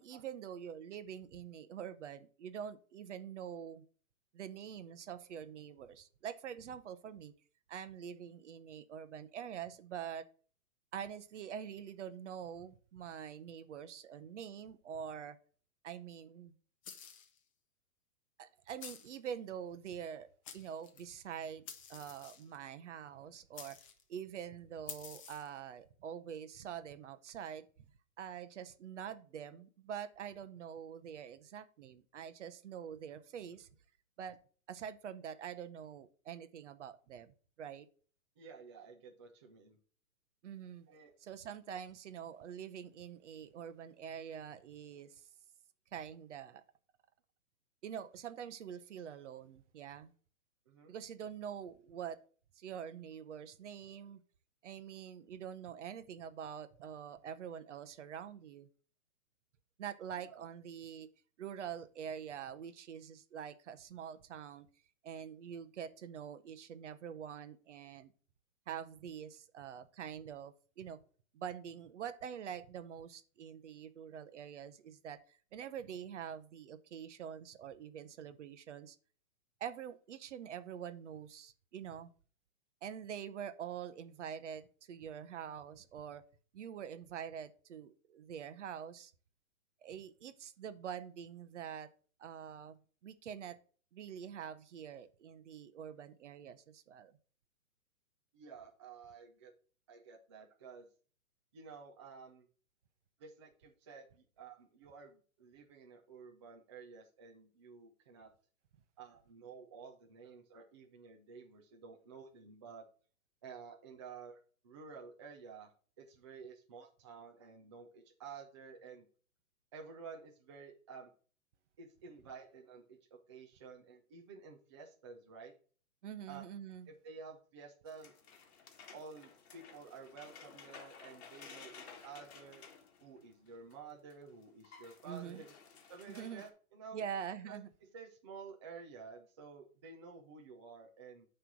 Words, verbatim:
even though you're living in a urban, you don't even know the names of your neighbors. Like for example, for me, I'm living in a urban areas, but honestly, I really don't know my neighbor's uh, name, or I mean, I mean, even though they're, you know, beside uh, my house, or even though I always saw them outside, I just nod them, but I don't know their exact name. I just know their face, but aside from that, I don't know anything about them, right? Yeah, yeah, I get what you mean. Mm-hmm. Eh, So sometimes, you know, living in a urban area is kind of, you know, sometimes you will feel alone, yeah, mhm. because you don't know what's your neighbor's name. I mean, you don't know anything about uh, everyone else around you. Not like on the rural area, which is like a small town, and you get to know each and everyone and have this uh, kind of, you know, bonding. What I like the most in the rural areas is that whenever they have the occasions or even celebrations, every each and everyone knows, you know, and they were all invited to your house, or you were invited to their house. Eh, it's the bonding that uh, we cannot really have here in the urban areas as well. Yeah, I get I get that because you know um just like you've said y- um you are living in a urban areas and you cannot uh, know all the names or even your neighbors, you don't know them, but uh, in the rural area it's very a small town and know each other, and everyone is very um it's invited on each occasion and even in fiestas, right? uh, Mm-hmm, mm-hmm. if they have fiesta, all people are welcome there and they know each other, who is your mother, who is your father, something like Mm-hmm. that, you know, because Yeah. it's a small area, so they know who you are. And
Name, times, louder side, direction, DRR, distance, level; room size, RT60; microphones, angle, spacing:
voice 1, 0.0-3.8 4.3-7.3 7.7-10.3 10.9-15.4 15.8-16.5 18.4-20.3 20.5-21.6 21.9-23.8 24.1-27.7 28.2-33.7 34.2-34.4 34.7-37.9 40.4-40.9 41.2-45.3 45.9-46.6 47.8-50.1 50.9-52.2 52.6-54.2 54.6-58.7 59.8-61.1 61.4-64.7 65.0-68.1 68.7-71.0 71.3-79.0 79.6-82.1 82.8-86.3 86.5-89.1 89.8-91.9 92.2-93.6 93.9-97.2 126.0-126.9 135.0-135.4 136.1-136.4 136.9-137.7, right 8 dB, 55° right, 12 dB, 0.8 m, -45 dB
sound 1, 16.8-17.4 18.8-19.2 20.0-20.1 20.4-21.1 21.7-22.6 23.5-24.0 24.9-25.6, left 7 dB, 25° left, 0.6 m, -50 dB
voice 2, 38.4-39.8 40.9-41.1 50.7-50.9 60.3-60.4 98.3-99.5 99.9-100.9 101.5-102.5 103.2-108.3 109.0-112.8 113.4-114.4 114.6-115.7 116.0-119.0 119.7-121.1 121.8-125.5 126.3-126.4 126.9-128.1 128.9-132.6 133.0-135.5 135.9-137.0 137.4-137.6 137.9-141.3, right 5 dB, 20° right, 1 dB, 0.5 m, -52 dB
sound 2, 127.9-133.8 134.1-134.2 134.4-136.5, left 5 dB, 45° left, 1.7 m, -55 dB
9.2 x 3.3 x 5.9 m, 0.41 s
hypercardioid pair, 155°, 43 cm